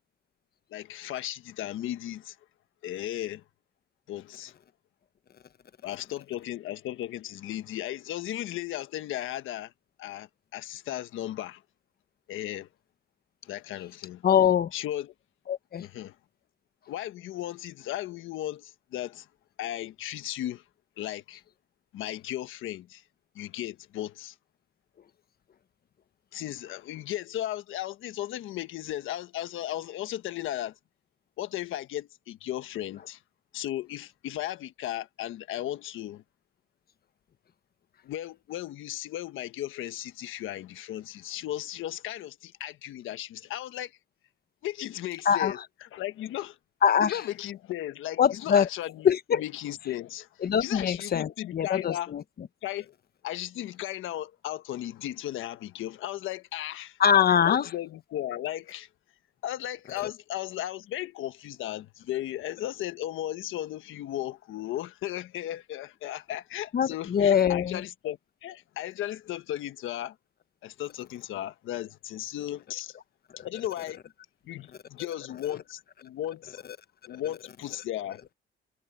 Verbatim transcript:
like fashion it and made it um but I've stopped talking I've stopped talking to the lady. I it was even the lady I was telling you that I had her her her sister's number, um that kind of thing. Oh, She was okay. um why will you want it why will you want that I treat you like my girlfriend, you get, but since um you get. So I was I was it was not even making sense. I was I was I was also telling her that what if I get a girlfriend, so if if I have a car and I want to, where where will you sit where will my girlfriend sit if you are in the front seat? She was she was kind of still arguing that she was I was like, make it make Uh-uh, sense. Like it's not it's uh-uh. not making sense. Like What's it's not that? actually making sense. It You doesn't say I make should even sense. still be Yeah, that carrying doesn't her make sense. carry I should still be carrying her out on a date when I have a girlfriend. I was like, ah, what Ah, is all this one? Like I was like I was I was I was very confused and very I just said, omo, this one no fit work oo. not So I yeah. actually stopped I actually stopped talking to her. I stopped talking to her. That's the thing. So I don't know why you girls want want want to put their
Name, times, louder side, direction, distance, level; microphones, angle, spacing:
voice 1, 0.7-2.4 2.8-3.4 4.1-4.5 5.8-9.7 10.0-11.6 12.3-12.7 13.4-14.2 14.7-15.1 15.8-16.1 16.9-19.3 19.6-20.6 21.0-21.4 21.9-23.0 23.3-24.3 26.3-30.7 31.4-33.2 33.5-36.2 38.0-43.9 44.6-46.6 47.0-49.1 49.3-52.1 52.6-52.9 53.2-57.0 57.4-58.9 59.4-70.2 70.6-72.9 73.4-74.0 74.4-76.6 77.1-78.2, left 13 dB, 85° left, 1.4 m, -36 dB
voice 2, 14.2-14.7 15.5-15.8 45.2-45.5 46.8-47.2 48.2-48.7 49.0-49.4 50.4-52.5 57.0-57.7 60.0-60.1 66.7-67.8 73.4-73.5, left 8 dB, 50° left, 1.2 m, -23 dB
cardioid pair, 90°, 20 cm